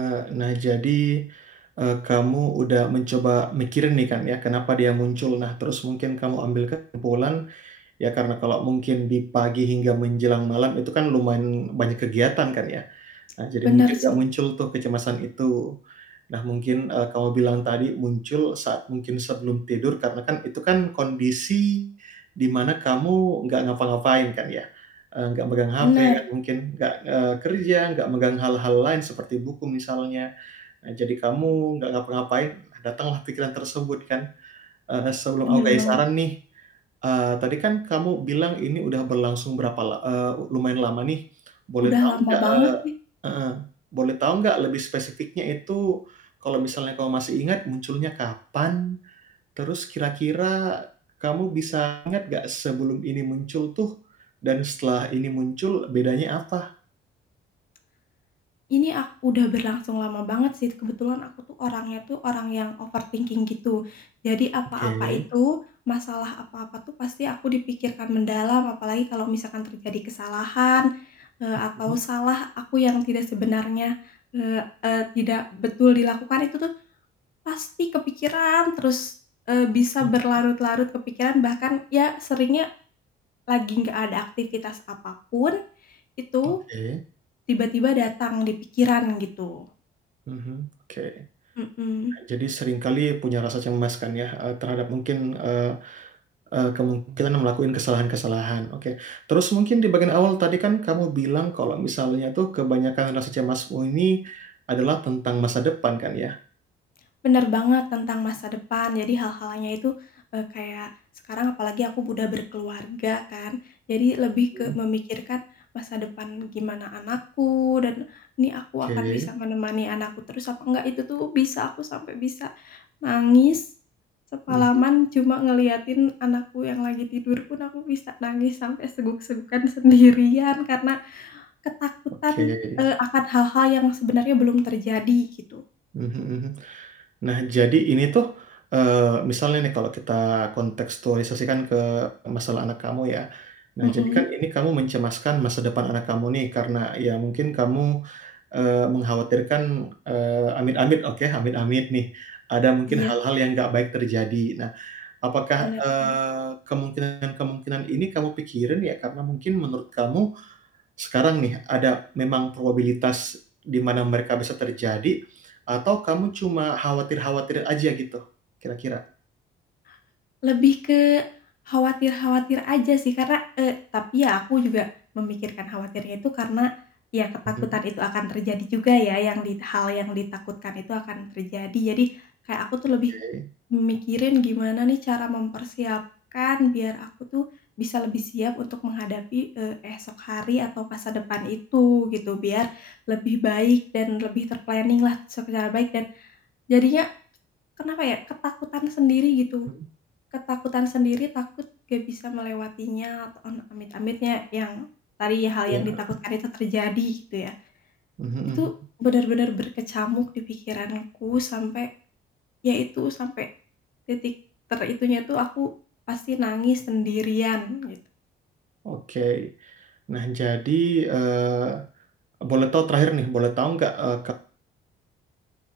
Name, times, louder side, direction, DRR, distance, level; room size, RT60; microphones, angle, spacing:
voice 1, 0.0-36.4 37.0-41.2 41.7-42.8 43.2-46.0 46.4-49.0 49.6-50.9 51.2-54.0 54.4-56.7 64.8-65.2 71.9-72.0 80.0-80.1 86.4-87.0 90.3-91.3 92.1-96.1 96.5-106.4 114.5-114.8 118.9-119.3 124.5-124.8 132.4-132.8 135.9-160.6 161.0-163.4 163.7-168.2 168.6-169.0 177.6-177.7 183.1-183.4 205.7-206.2 208.2-208.7 218.8-219.7 220.1-221.9 222.4-224.3, right 6 dB, 40° right, 10 dB, 0.4 m, -24 dB
voice 2, 13.6-14.0 25.8-26.2 35.5-36.0 41.8-42.7 58.7-61.3 61.6-65.6 65.9-66.7 67.0-70.9 71.2-72.4 72.7-73.9 74.3-76.7 77.5-77.7 77.9-79.1 79.5-80.9 81.2-82.7 83.5-84.8 85.0-85.6 86.3-86.6 87.5-89.7 91.6-92.1 107.2-109.9 110.3-110.9 111.3-113.6 113.9-115.4 115.7-118.0 118.4-123.6 124.5-131.5 131.8-131.9 132.2-132.5 132.8-135.6 143.8-144.2 152.9-153.1 155.6-156.1 170.4-171.2 171.7-174.8 175.2-176.7 177.1-177.3 177.7-180.2 180.6-182.1 182.5-183.1 183.7-186.0 186.3-187.1 187.3-187.4 187.8-195.2 195.5-196.0 196.7-197.1 197.8-198.2 198.7-199.7 200.5-201.4 201.9-204.9 205.2-205.9 206.2-207.5 208.6-208.7 209.0-210.3 210.7-211.9 212.6-213.5 214.1-214.2 214.8-215.7 216.1-218.0, left 6 dB, 45° left, 7 dB, 0.5 m, -23 dB
3.9 x 2.0 x 2.8 m, 0.38 s
cardioid pair, 90°, 20 cm